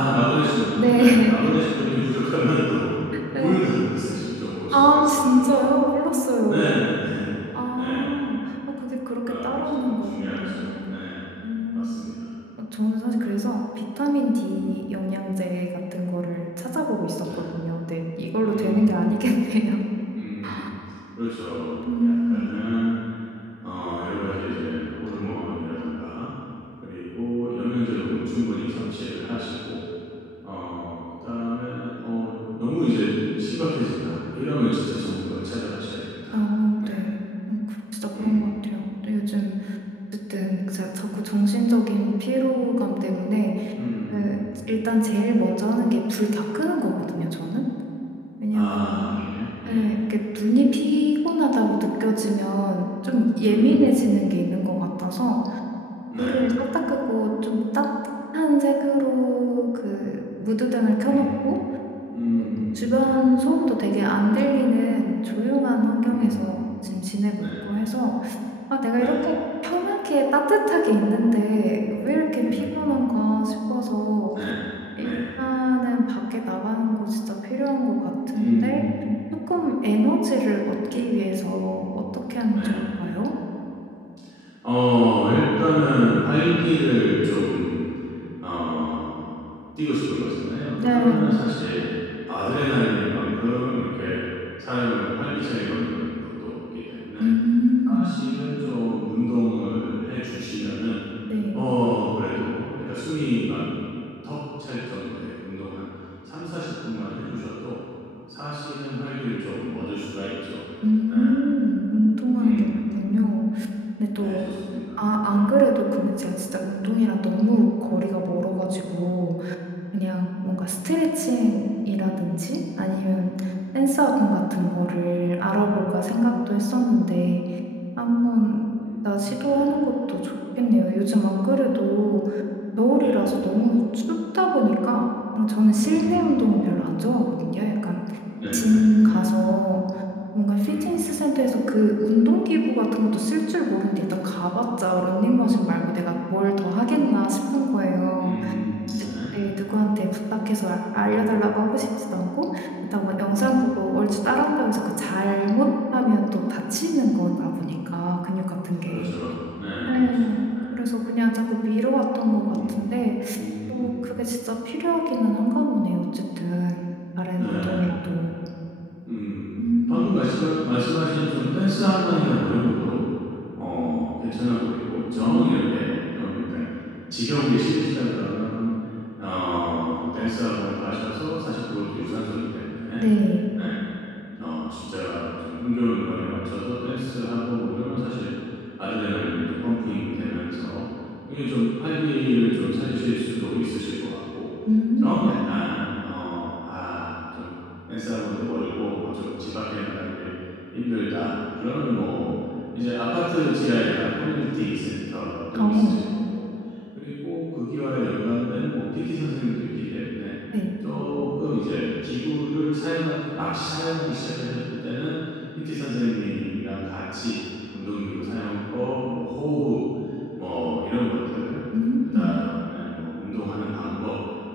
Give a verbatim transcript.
아 마그네슘. 네. 마그네슘이 부족하면 또 네. 우울감도 있으실 정도로. 아 진짜요? 몰랐어요. 네네네. 네. 아. 어 근데 그렇게 그러니까 따라오는 엄청 중요하죠. 거구나. 네. 음. 맞습니다. 어 저는 사실 그래서 비타민 D 영양제 같은 거를 찾아보고 네. 있었거든요. 근데 이걸로 되는 게 음. 아니겠네요. 음. 그렇죠. 음. 약간은 어 여러 가지 이제 호르몬이라든가 그리고 영양제로는 충분히 섭취를 하시고 어 그다음에 어 '너무 이제 심각해진다.' 이러면 진짜 전문가를 찾아가셔야 됩니다. 아 네. 네. 음 그 진짜 그런 것 음. 같아요. 근데 요즘 어쨌든 제가 자꾸 정신적인 피로감 때문에 그 음. 일단 제일 먼저 하는 게 불 다 끄는 거거든요 저는. 왜냐면 아 예. 예 예. 이렇게 눈이 피곤하다고 느껴지면 좀 음. 예민해지는 게 있는 것 같아서 불을 네. 싹 다 끄고 좀 따뜻한 색으로 그 무드등을 켜 네. 놓고 음 음. 주변 소음도 되게 안 들리는 조용한 환경에서 음. 지금 지내고 네. 있고 해서 '아 내가 이렇게 네. 편하게 따뜻하게 있는데 왜 이렇게 음. 피곤한가?' 싶어서 네. 네. 일단은 밖에 나가는 거 진짜 필요한 것 같은데 음. 쪼끔 에너지를 얻기 위해서 어떻게 하면 네. 좋을까요? 어 일단은 활기를 좀 어 띠고 싶은 거잖아요. 그러면은 네. 사실 아드레날린만큼 이렇게 사람을 활기차게 만드는 것도 없기 때문에 음. 사실은 좀 운동을 해 주시면은 네. 어 그래도 그러니까 숨이 막 턱 찰 정도의 운동 한 삼사십 분만 해 주셔도 사실은 활기를 좀 얻을 수가 있죠. 네. 음. 운동하는 게 음. 좋군요. 근데 네 또 좋습니다. 아 안 그래도 근데 제가 진짜 운동이랑 너무 거리가 멀어 가지고 그냥 뭔가 스트레칭이라든지 아니면 댄스 학원 같은 거를 알아볼까 생각도 했었는데 한번 다 시도하는 것도 좋겠네요. 요즘 안 그래도 겨울이라서 너무 춥다 보니까 음 저는 실내 음. 운동은 별로 안 좋아하거든요. 약간 짐 네네. 가서 뭔가 피트니스 센터에서 그 운동기구 같은 것도 쓸 줄 모르는데 일단 가 봤자 러닝머신 말고 '내가 뭘 더 하겠나.' 싶은 거예요. 음 네. 네 누구한테 부탁해서 알 알려달라고 하고 싶지도 않고 일단 뭐 영상 보고 얼추 따라한다고 해서 그 잘못하면 또 다치는 거다 보니까 근육 같은 게. 그렇죠. 네 그렇죠. 예. 네. 그래서 그냥 자꾸 미뤄왔던 것 음. 같은데 또 음. 그게 진짜 필요하기는 한가 보네요 어쨌든 다른 네. 운동이라도. 음. 방금 음. 말씀 말씀하신 좀 댄스 학원이나 뭐 이런 것도 어 괜찮아 보이고 정 이렇게 좀 약간 지겨운 게 싫으시다 그러면 어 그 댄스 학원 가셔서 사실 그것도 유산소이기 때문에 네. 네 어 진짜 좀 흥겨운 음악에 맞춰서 댄스하고 뭐 이러면 사실 아드레날린도 펌핑 되면서 이게 좀 활기를 좀 찾으실 수도 있으실 것 같고 좀 음. 약간 어 '아 좀 댄스 학원도 멀고 뭐 좀 집 밖에 나가는 게 힘들다.' 그러면 뭐 이제 아파트 지하에나 커뮤니티 센터도 있으실 어. 거고 그리고 거기와 연관된 뭐 피티 선생님도 있기 때문에 네. 쪼끔 이제 기구를 사용하기 막 사용하기 시작하셨을 때는 피티 선생님이랑 같이 운동기구 사용법 뭐 호흡 뭐 이런 것들 음. 그다음에 뭐 운동하는 방법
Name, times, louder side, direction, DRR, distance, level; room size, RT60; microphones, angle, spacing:
voice 1, 0.0-5.6 6.5-7.3 7.8-8.2 9.2-11.3 11.7-12.3 13.2-13.4 14.5-14.7 17.2-17.4 18.4-19.2 20.2-20.7 21.2-23.2 23.6-26.3 26.8-29.8 30.4-33.1 33.4-36.4 36.8-36.9 38.1-38.4 43.7-44.6 48.5-49.8 53.4-53.9 56.1-56.4 61.0-61.3 62.1-63.1 66.0-66.5 67.4-67.6 69.0-69.2 72.4-72.9 74.3-74.6 75.0-75.3 78.3-78.9 82.5-82.8 84.3-87.9 88.4-89.4 89.8-94.3 94.6-97.3 97.9-101.0 101.5-103.6 104.2-107.8 108.3-110.6 111.1-111.4 112.4-112.8 114.1-115.5 128.8-129.7 133.0-133.2 135.7-136.2 138.4-139.2 140.6-140.9 148.2-149.3 153.3-153.6 158.9-160.3 160.6-160.7 162.5-162.8 163.3-164.0 167.4-167.8 169.1-169.5 169.9-173.0 173.6-176.7 177.1-178.7 179.2-183.0 183.6-183.8 184.4-190.9 191.3-194.5 195.0-197.5 197.9-200.3 200.7-202.3 202.7-205.9 206.3-206.4 206.9-210.4 210.8-217.4 217.7-221.6 222.1-224.2, equal, 20° right, -12 dB, 2.0 m, -26 dB
voice 2, 0.8-1.3 3.3-3.7 4.7-6.8 7.5-11.0 11.4-11.9 12.6-19.8 20.4-20.7 21.8-22.5 36.3-37.2 37.5-39.8 40.3-43.7 44.1-44.4 44.7-47.6 48.4-49.1 49.7-55.6 56.2-57.9 58.3-61.6 62.4-68.3 68.7-69.3 69.6-74.4 75.0-78.8 79.5-83.3 90.8-91.4 97.2-98.1 101.3-101.6 110.8-113.7 114.0-114.5 115.0-119.5 119.9-127.4 128.0-128.6 129.0-132.4 132.8-138.0 138.5-140.0 140.3-148.3 149.3-159.1 159.9-163.4 163.7-166.9 167.2-168.4 169.6-170.1 175.1-175.6 183.0-183.5 194.6-195.3 205.5-206.0 210.5-210.7 221.7-222.4, equal, 60° right, 3 dB, 1.0 m, -22 dB
15.5 x 9.7 x 3.0 m, 2.8 s
head